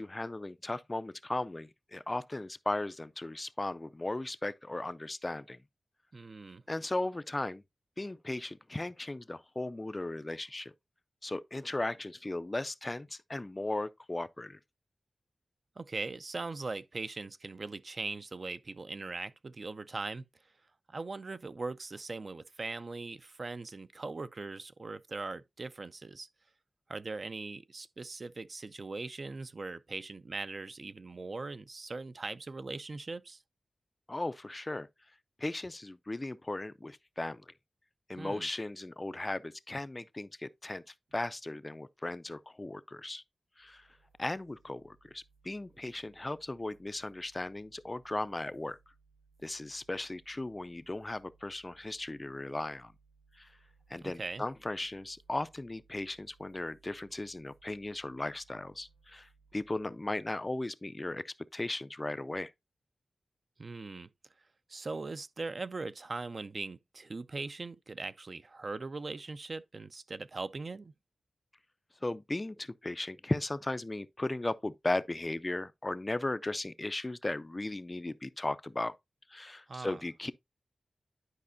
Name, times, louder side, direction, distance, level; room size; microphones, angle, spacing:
voice 1, 0.0-5.6 6.7-7.6 8.0-10.7 11.2-14.6 34.1-34.9 35.4-37.4 38.1-40.8 41.1-43.2 43.6-43.9 44.2-48.8 49.4-52.9 53.4-53.5 53.9-62.5 72.0-78.9 79.3-80.3, left 2 dB, 25° left, 0.3 m, -36 dB
voice 2, 6.1-6.6 15.8-20.2 20.9-26.3 26.9-33.4 38.2-38.5 54.0-54.4 63.6-64.1 64.7-70.9 79.7-80.0, right 3 dB, 45° right, 0.4 m, -40 dB
sound 1, 43.6-60.1, right 4 dB, 75° right, 4.9 m, -66 dB
10.5 x 5.0 x 2.6 m
wide cardioid pair, 105°, 0 cm